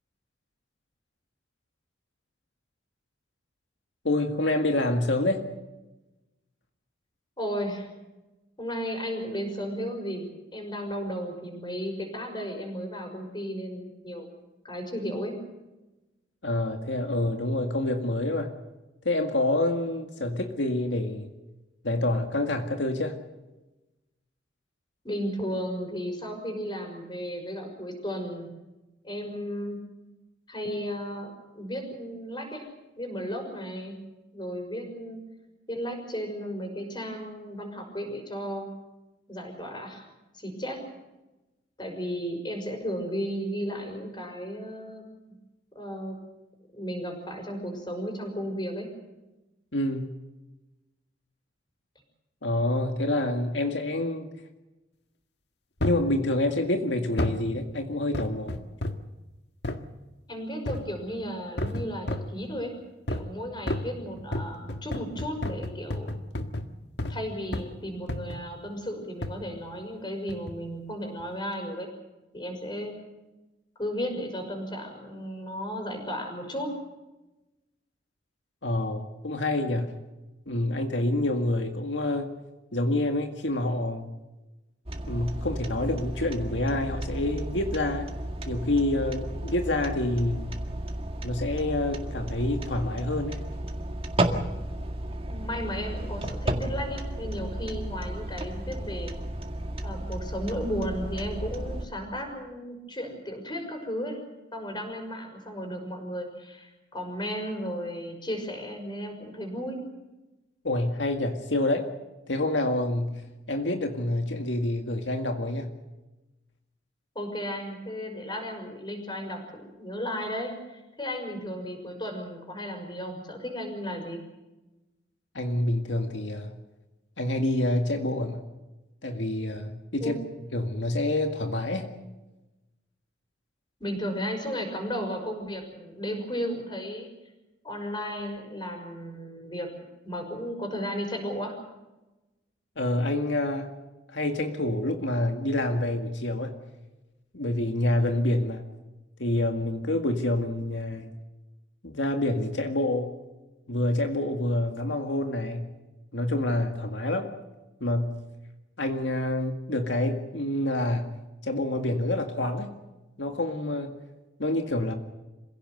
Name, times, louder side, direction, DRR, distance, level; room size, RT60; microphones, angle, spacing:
voice 1, 4.0-5.4 16.4-18.5 19.1-21.3 21.8-23.2 49.7-50.1 52.4-54.3 55.8-58.6 78.6-80.0 80.5-82.3 82.7-84.2 85.1-88.2 88.5-90.5 91.2-93.4 110.6-111.9 112.3-113.2 113.5-115.7 125.3-126.5 127.2-128.4 129.0-130.2 130.5-131.9 142.8-143.7 144.1-146.5 147.3-148.7 149.2-151.1 151.8-153.1 153.7-155.7 156.1-157.3 157.8-158.2 158.8-161.1 161.4-162.7 163.2-164.0 164.4-164.9, left 1 dB, 85° left, 5 dB, 2.0 m, -27 dB
voice 2, 7.4-7.9 8.6-14.3 14.6-15.4 25.0-28.5 29.0-29.8 30.5-32.7 33.0-34.0 34.3-35.2 35.7-38.7 39.3-40.1 40.3-40.8 41.8-45.1 45.7-46.2 46.7-48.9 60.3-62.7 63.1-66.1 67.1-71.9 72.3-73.0 73.8-76.7 95.3-99.1 99.8-104.2 104.5-109.8 117.1-124.2 130.0-130.1 133.8-137.1 137.6-139.7 140.0-141.6, equal, 25° left, 4 dB, 5.8 m, -34 dB
sound 1, 55.8-56.1 57.2-57.5 58.1-59.1 59.6-59.9 60.7-61.0 61.6-62.4 63.1-63.4 63.7-67.2 67.5-67.8 68.1-68.5 69.2-69.4 70.3-70.6 71.2-71.3, left 1 dB, 65° left, 1.8 m, -32 dB
sound 2, 84.9-101.9, right 1 dB, 30° right, 2.0 m, -33 dB
26.5 x 16.5 x 7.9 m, 1.1 s
head